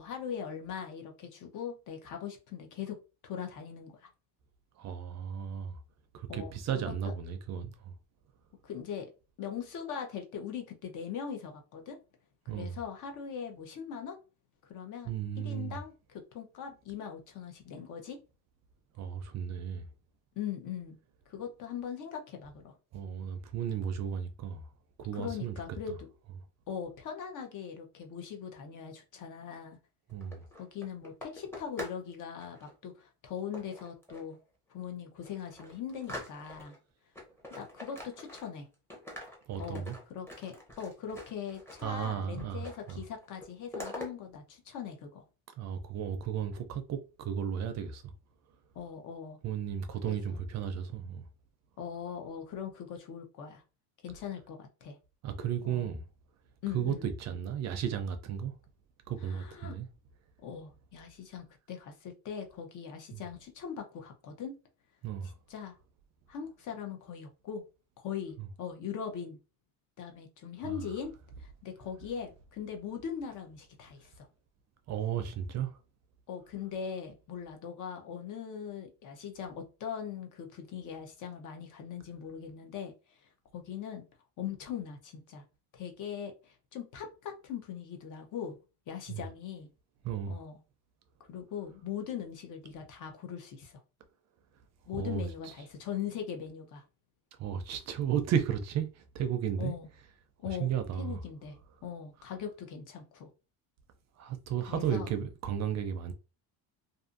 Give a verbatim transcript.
하루에 얼마 이렇게 주고 내 가고 싶은데 계속 돌아다니는 거야. 아, 그렇게 어, 비싸지 그러니까, 않나 보네 그건. 어. 그 이제 명수가 될 때 우리 그때 네 명이서 갔거든. 그래서 어. 하루에 뭐 십만 원? 그러면 음. 일 인당 교통값 이만 오천 원씩 낸 거지. 어, 좋네. 응, 응. 그것도 한번 생각해봐 그럼. 어, 난 부모님 모시고 가니까 그거 왔으면 그러니까 좋겠다. 그래도 어. 어, 편안하게 이렇게 모시고 다녀야 좋잖아. 음. 거기는 뭐 택시 타고 이러기가 막 또 더운 데서 또 부모님 고생하시면 힘드니까 나 그것도 추천해. 어떤 어, 거? 그렇게 어 그렇게 차 아, 렌트해서 아, 기사까지 해서 하는 거 나 추천해 그거. 아, 그거 그건 꼭 꼭 그걸로 해야 되겠어. 어, 어. 부모님 거동이 좀 불편하셔서. 어. 어, 어, 그럼 그거 좋을 거야. 괜찮을 것 같아. 아, 그리고 음, 그것도 음. 있지 않나? 야시장 같은 거? 그거 본 것 같은데. 어, 야시장 그때 갔을 때 거기 야시장 추천받고 갔거든. 어. 진짜 한국 사람은 거의 없고 거의 어, 어 유럽인 그다음에 좀 현지인. 아. 근데 거기에 근데 모든 나라 음식이 다 있어. 어, 진짜? 어, 근데 몰라. 너가 어느 야시장, 어떤 그 분위기의 야시장을 많이 갔는지 모르겠는데 거기는 엄청나, 진짜. 되게 좀 팝 같은 분위기도 나고 야시장이. 어. 어. 그리고 모든 음식을 네가 다 고를 수 있어. 모든 어, 메뉴가 진짜. 다 있어. 전 세계 메뉴가. 어, 진짜 어떻게 그렇지? 태국인데? 어, 어, 어, 신기하다. 태국인데. 어, 가격도 괜찮고. 하도 하도 그래서 이렇게 관광객이 많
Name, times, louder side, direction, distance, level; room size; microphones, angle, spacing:
voice 1, 0.0-3.0 3.2-4.1 6.3-6.6 7.0-7.1 8.6-9.1 9.4-12.0 12.4-14.2 14.7-15.1 15.4-18.2 20.4-21.0 21.3-22.7 25.1-26.1 26.7-29.8 30.6-34.4 34.7-36.7 37.5-38.7 39.6-45.2 48.7-49.4 50.0-50.4 51.8-53.6 54.0-55.0 55.6-55.9 56.6-57.1 59.2-59.8 60.4-64.5 65.2-65.8 66.3-67.6 68.0-69.4 70.0-71.1 71.4-74.3 76.3-83.2 83.5-84.0 84.4-85.4 85.7-88.6 88.9-89.7 90.3-90.6 91.3-93.8 94.9-96.8 99.6-99.9 100.4-103.3 104.7-105.1, left 8 dB, 50° left, 0.7 m, -40 dB
voice 2, 4.8-5.8 6.1-7.9 12.5-12.8 15.1-15.8 19.0-19.9 22.9-24.6 25.0-25.5 30.1-30.4 39.5-40.0 41.8-43.0 45.6-48.0 49.4-51.2 55.2-56.0 56.7-58.5 59.1-59.9 63.1-63.2 65.0-65.3 68.4-68.5 70.6-70.7 74.9-75.8 89.1-89.2 90.0-90.4 94.9-95.3 97.4-99.7 100.6-101.2 104.2-106.1, right 8 dB, 45° right, 0.4 m, -34 dB
sound 1, 30.1-32.1 32.3-32.7 33.5-34.4 34.8-34.9 35.2-36.8 37.2-38.7 38.9-42.1 42.4-43.0 43.2-44.1, left 1 dB, 5° left, 0.7 m, -45 dB
2.5 x 2.5 x 2.5 m
cardioid pair, 135°, 39 cm